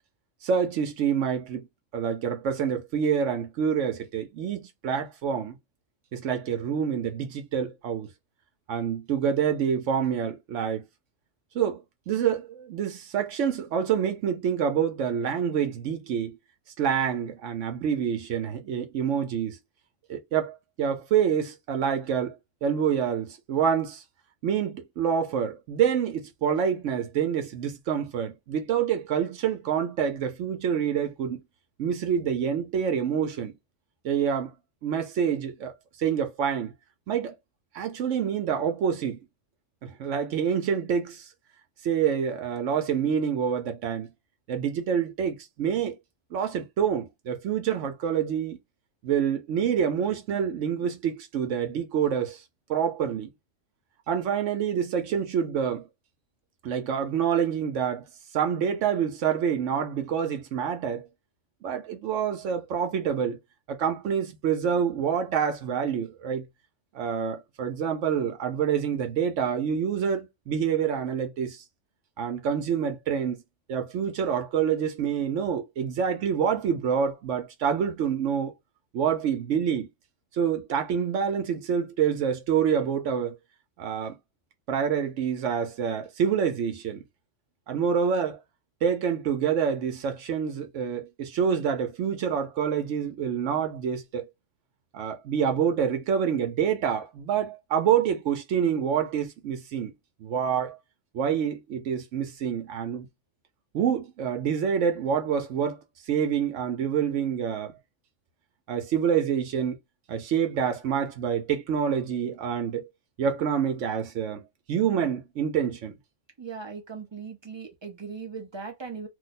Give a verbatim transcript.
Search history might re- like represent a fear and curiosity. Each platform is like a room in the digital house, and together they form a life. So this uh, this sections also make me think about the language decay, slang, and abbreviation e- emojis. A, a face uh, like a LOLs once meant laughter, then it's politeness, then it's discomfort. Without a cultural context, the future reader could misread the entire emotion. A, uh, message uh, saying a fine might actually mean the opposite. Like ancient texts say uh, lost a meaning over the time. The digital text may lose a tone. The future archaeology will need emotional linguistics to the decoders properly. And finally, this section should uh, like acknowledging that some data will survey not because it's matter, but it was uh, profitable. Uh, companies preserve what has value, right? Uh, for example, advertising the data, you user behavior analytics and consumer trends. A future archaeologists may know exactly what we brought, but struggle to know what we believe. So that imbalance itself tells a story about our uh, priorities as a civilization. And moreover, taken together, these sections uh, it shows that a future archaeology will not just uh, be about a recovering a data, but about a questioning what is missing, why why it is missing, and who uh, decided what was worth saving, and revolving uh, a civilization uh, shaped as much by technology and economic as uh, human intention. Yeah, I completely agree with that. And even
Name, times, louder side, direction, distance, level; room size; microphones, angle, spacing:
voice 1, 0.4-1.7 1.9-5.6 6.1-8.1 8.7-10.8 11.5-11.8 12.1-16.4 16.8-19.6 20.1-22.3 22.6-24.0 24.4-31.4 31.8-33.5 34.0-34.5 34.8-36.7 37.1-37.3 37.7-39.2 39.8-41.3 41.8-44.1 44.5-46.0 46.3-48.6 49.0-52.4 52.7-53.3 54.1-55.8 56.6-58.0 58.3-61.0 61.6-63.4 63.7-66.4 66.9-71.6 72.2-73.4 73.7-78.5 78.9-79.9 80.3-83.4 83.8-84.2 84.7-87.0 87.7-88.4 88.8-94.3 94.9-99.9 100.2-100.8 101.1-103.1 103.7-105.8 106.0-107.7 108.7-109.8 110.1-112.9 113.2-114.4 114.7-115.9, right 7 dB, 85° right, 1.0 m, -27 dB
voice 2, 116.4-119.1, right 5 dB, 30° right, 0.6 m, -38 dB
2.6 x 2.1 x 4.0 m
omnidirectional pair, 1.2 m